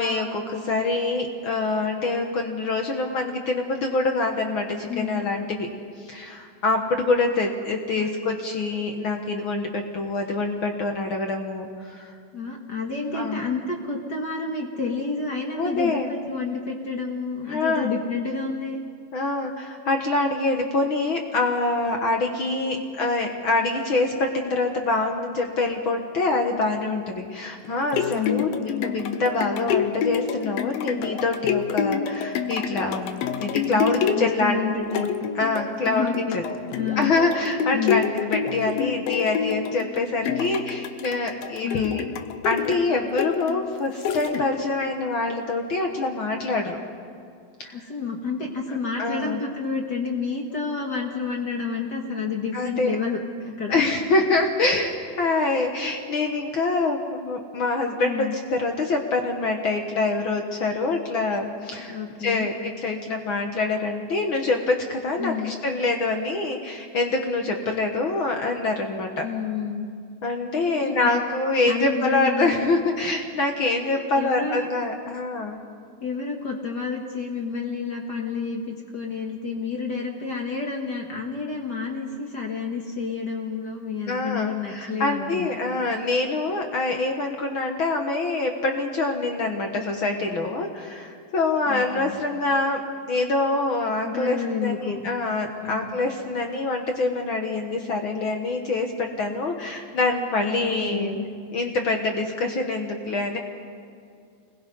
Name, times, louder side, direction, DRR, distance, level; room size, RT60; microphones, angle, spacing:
voice 1, 0.0-5.7 6.0-12.1 13.1-13.4 15.5-16.1 17.5-17.9 19.1-34.6 35.3-36.4 37.0-42.0 42.4-46.8 47.6-47.7 48.7-49.4 52.5-52.9 53.7-69.3 70.2-75.6 84.1-92.8 93.1-101.1 101.5-103.4, left 3 dB, 60° left, 3 dB, 1.3 m, -25 dB
voice 2, 4.9-5.2 8.0-8.1 12.3-18.8 22.5-22.8 28.0-28.5 33.7-35.3 35.9-36.5 36.7-37.1 37.7-38.0 38.7-39.0 41.6-42.0 47.7-53.2 53.5-54.0 58.0-58.3 61.9-62.5 65.2-65.5 69.2-69.9 70.7-71.2 71.6-72.7 73.9-74.7 76.0-85.5 91.7-92.2 94.0-95.0 95.6-96.0 100.6-101.2, left 5 dB, 45° left, 1 dB, 1.4 m, -30 dB
sound 1, 27.7-44.8 45.3-45.4, left 8 dB, 80° left, 2.6 m, -28 dB
27.5 x 20.5 x 5.5 m, 2.4 s
omnidirectional pair, 4.2 m